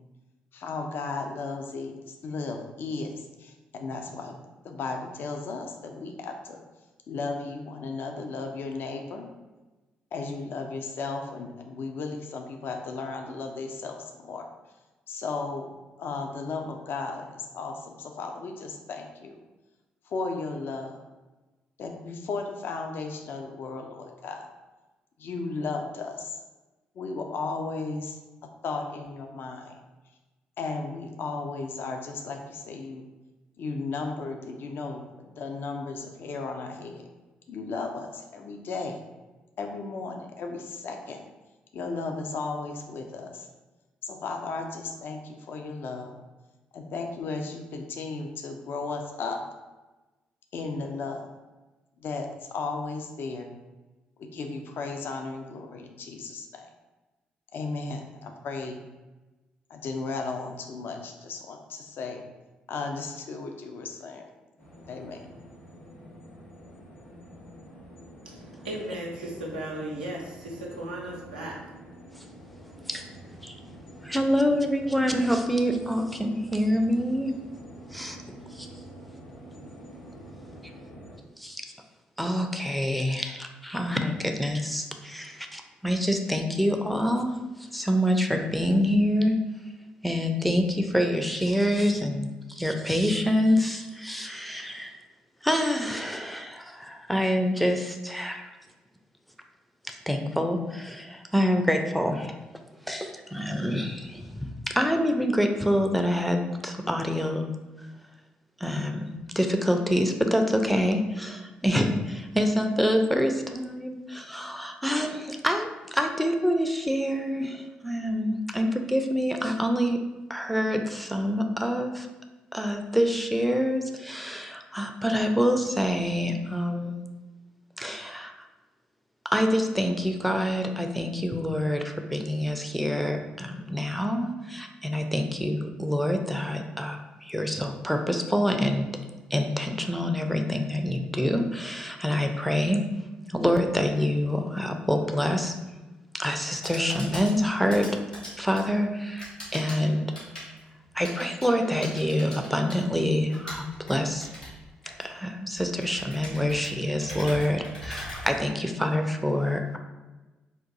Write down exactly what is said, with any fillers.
how God loves is, love is. And that's why the Bible tells us that we have to love you one another, love your neighbor as you love yourself. And, and we really, some people have to learn how to love themselves more. So uh, the love of God is awesome. So Father, we just thank you for your love, that before the foundation of the world, Lord God, you loved us. We were always a thought in your mind, and we always are, just like you say, you you numbered, you know the numbers of hair on our head. You love us every day, every morning, every second. Your love is always with us. So Father, I just thank you for your love, and thank you as you continue to grow us up in the love that's always there. We give you praise, honor, and glory in Jesus' name. Amen. I pray I didn't rattle on too much. Just wanted to say I understood what you were saying. Amen. Amen, Sister Valerie. Yes, Sister Kawana's back. Hello, everyone. I hope you all can hear me. Okay. Oh my goodness. I just thank you all so much for being here, and thank you for your shares and your patience. Ah, I am just thankful. I am grateful. Um, I'm even grateful that I had some audio um, difficulties, but that's okay. It's not the first time. Um, I I did want to share, um, and forgive me, I only heard some of uh, the shares, uh, but I will say, um, I just thank you, God. I thank you, Lord, for bringing us here um, now, and I thank you, Lord, that uh, you're so purposeful and intentional in everything that you do. And I pray, Lord, that you uh, will bless uh, Sister Shaman's heart, Father. And I pray, Lord, that you abundantly bless uh, Sister Shaman where she is, Lord. I thank you, Father, for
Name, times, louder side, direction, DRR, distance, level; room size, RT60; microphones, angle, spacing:
voice 1, 0.5-4.4 4.6-6.6 7.1-9.3 10.1-14.5 15.1-15.7 16.0-19.4 20.1-21.0 21.8-24.5 25.2-26.4 26.9-28.2 28.6-29.8 30.6-33.0 33.6-37.1 37.5-39.0 39.6-41.2 41.7-43.5 44.0-46.2 46.7-49.4 50.5-51.3 52.0-53.5 54.2-56.7 57.5-58.8 59.7-62.2 62.7-64.3 64.9-65.2, left 4 dB, 55° left, 4 dB, 0.5 m, -35 dB
sound 1, 64.6-81.2, right 1 dB, 75° left, 1.4 m, -47 dB
voice 2, 68.2-71.6, right 1 dB, 85° right, -2 dB, 0.5 m, -36 dB
voice 3, 74.0-77.3 77.9-78.2 78.5-78.7 81.4-81.6 82.2-89.4 90.0-94.9 95.4-98.5 99.8-102.4 102.9-107.5 108.6-109.1 109.3-120.0 120.3-122.1 122.5-127.1 127.8-128.5 129.3-138.9 139.3-142.9 143.3-145.5 146.1-147.9 148.4-150.1 150.9-154.3 155.0-159.8, equal, ahead, 4 dB, 0.5 m, -26 dB
sound 2, 146.4-159.0, equal, 90° left, 1.0 m, -42 dB
3.6 x 2.5 x 4.0 m, 1.2 s
figure-of-eight pair, 40°, 4 cm